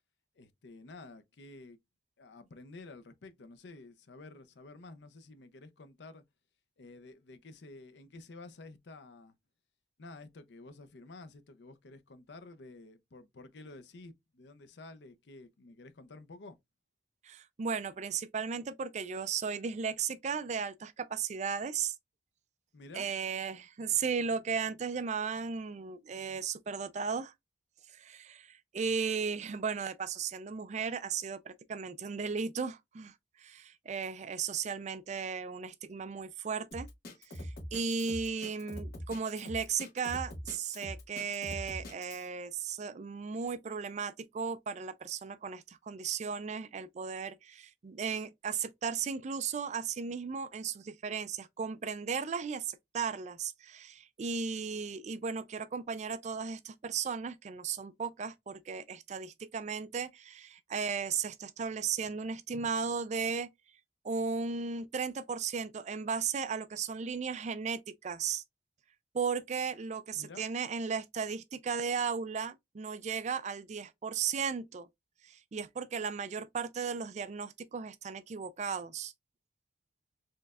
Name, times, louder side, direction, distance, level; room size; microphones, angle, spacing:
voice 1, 0.4-1.8 2.2-6.2 6.8-9.4 10.0-16.6 22.7-23.1 70.1-70.4, left 2 dB, 75° left, 0.6 m, -51 dB
voice 2, 17.2-21.9 22.9-27.3 27.9-36.9 37.3-63.5 64.0-68.4 69.1-74.9 75.2-79.1, right 6 dB, 40° right, 0.4 m, -36 dB
Drum kit, 36.7-42.3, equal, 55° left, 1.4 m, -43 dB
4.4 x 3.1 x 2.3 m
head